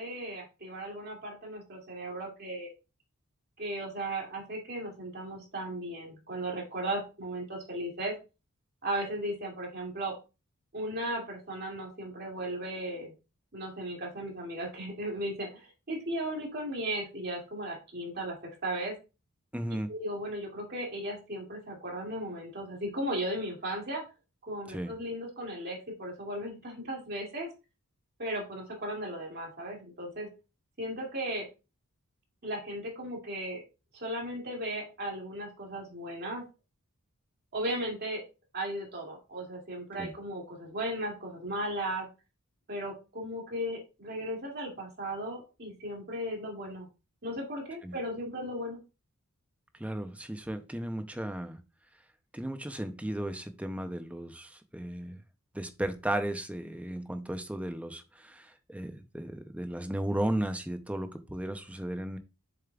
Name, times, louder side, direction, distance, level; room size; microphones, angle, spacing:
voice 1, 0.0-2.7 3.6-8.2 8.8-10.2 10.7-13.1 13.5-19.0 19.9-24.0 24.5-27.5 28.2-30.3 30.8-31.5 32.4-33.6 33.9-36.4 37.5-38.2 38.5-42.1 42.7-46.9 47.2-48.8, right 1 dB, 45° right, 2.6 m, -36 dB
voice 2, 19.5-19.9 24.7-24.9 40.0-40.1 47.8-48.0 49.8-51.6 52.3-55.2 55.5-62.2, right 1 dB, 5° right, 0.6 m, -35 dB
7.0 x 6.9 x 2.4 m
head